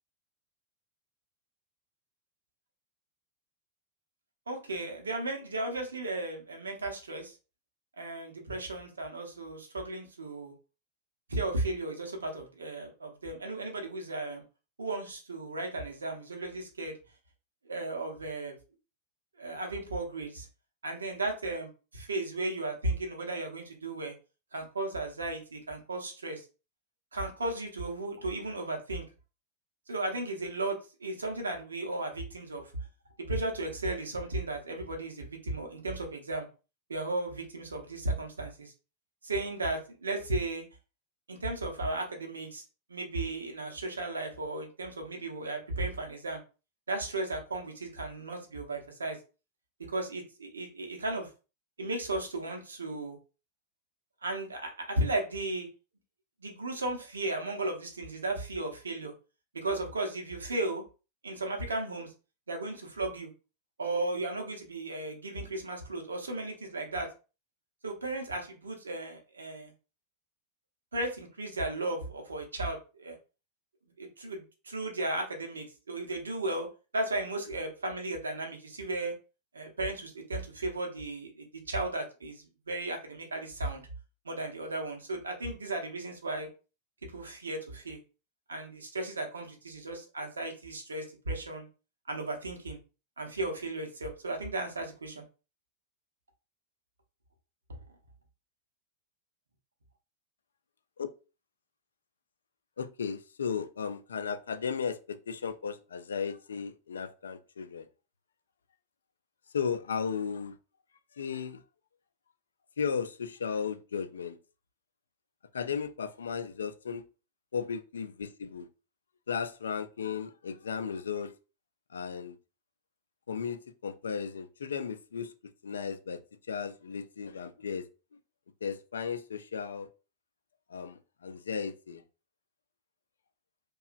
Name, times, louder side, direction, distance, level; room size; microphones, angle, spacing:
voice 1, 4.5-7.3 8.0-10.5 11.3-14.4 14.8-17.0 17.7-18.5 19.4-20.5 20.8-24.1 24.5-26.4 27.1-29.0 29.9-32.6 33.3-36.5 36.9-38.7 39.2-40.6 41.3-42.6 42.9-46.4 46.9-49.2 49.9-51.3 51.8-53.2 54.2-55.7 56.4-59.1 59.5-60.8 61.2-62.1 62.5-63.3 63.8-67.1 67.8-69.7 70.9-73.1 74.0-76.7 76.9-79.1 79.5-83.9 84.2-86.5 87.1-88.0 88.5-91.7 92.1-92.8 93.2-95.2 97.7-97.8, right 2 dB, 75° right, 0.7 m, -35 dB
voice 2, 102.8-107.9 109.5-110.6 111.2-111.6 112.8-114.4 115.5-117.0 117.5-118.7 119.3-121.3 121.9-122.4 123.3-125.3 125.6-126.2 126.5-127.8 128.6-129.9 130.7-132.0, left 6 dB, 70° left, 0.3 m, -35 dB
2.8 x 2.3 x 2.4 m
figure-of-eight pair, 90°, 0 cm